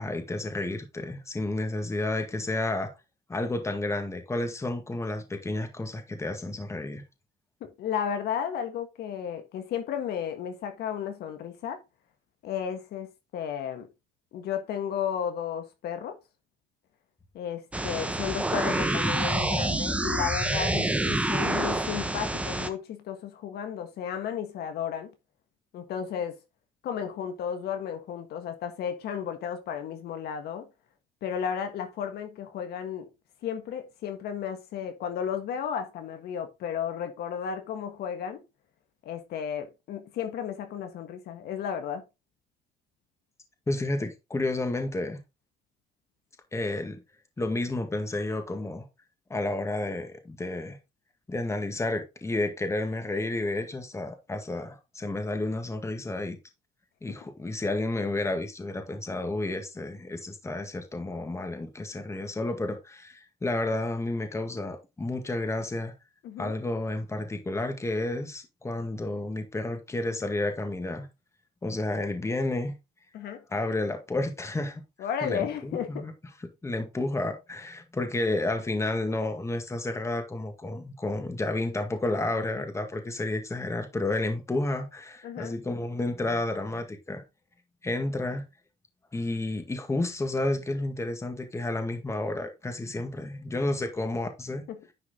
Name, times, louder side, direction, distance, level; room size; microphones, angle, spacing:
voice 1, 0.0-2.9 3.3-7.0 43.7-45.2 46.5-47.0 47.4-48.9 49.3-50.8 51.3-56.4 57.0-65.9 66.4-71.1 71.6-72.7 73.5-74.8 75.2-76.1 76.6-87.2 87.8-88.5 89.1-94.6, left 2 dB, 15° left, 1.9 m, -31 dB
voice 2, 7.6-11.8 12.4-13.9 14.3-16.2 17.3-25.1 25.7-26.4 26.8-30.7 31.2-33.1 33.4-38.4 39.0-42.0 66.2-66.5 73.1-73.4 75.0-76.1 85.2-85.5 94.7-94.8, left 8 dB, 70° left, 1.6 m, -33 dB
sound 1, 17.7-22.7, right 1 dB, 10° right, 1.0 m, -27 dB
10.5 x 4.7 x 3.7 m
cardioid pair, 110°, 17 cm